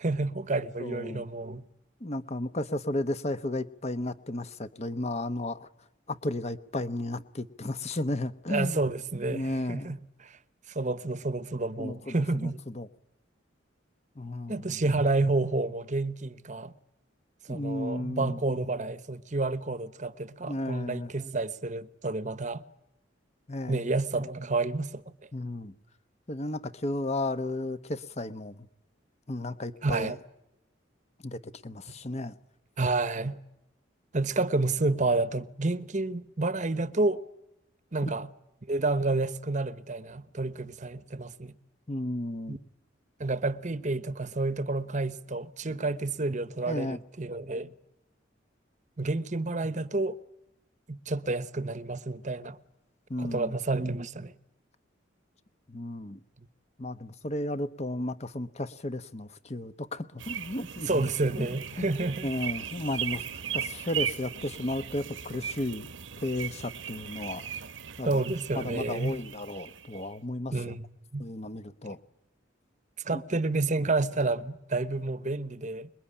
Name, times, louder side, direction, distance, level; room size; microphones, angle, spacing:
voice 1, 0.0-1.7 8.5-10.4 10.7-12.6 14.5-16.7 17.5-22.6 23.7-25.0 29.8-30.2 32.8-33.4 34.1-37.2 37.9-38.3 38.7-41.5 42.5-42.6 43.2-47.7 49.0-50.2 50.9-52.6 53.2-54.3 60.9-62.3 68.0-69.2 70.5-70.8 71.1-71.2 71.9-72.0 73.0-75.9, right 2 dB, 40° right, 1.0 m, -30 dB
voice 2, 0.8-1.3 2.0-5.7 6.1-8.9 9.3-9.9 11.8-12.9 14.2-14.8 17.5-18.4 20.4-21.1 23.5-23.9 25.3-25.7 26.3-28.6 29.3-30.1 31.2-32.3 41.9-42.6 46.7-47.0 53.1-53.5 55.7-56.2 56.8-61.0 61.4-61.5 61.8-61.9 62.2-63.3 63.5-65.9 66.2-67.4 68.0-68.2 68.5-70.7 71.2-72.0 73.1-73.2, left 1 dB, 35° left, 1.0 m, -34 dB
sound 1, 60.2-70.1, right 8 dB, 80° right, 1.2 m, -38 dB
26.5 x 22.0 x 10.0 m
head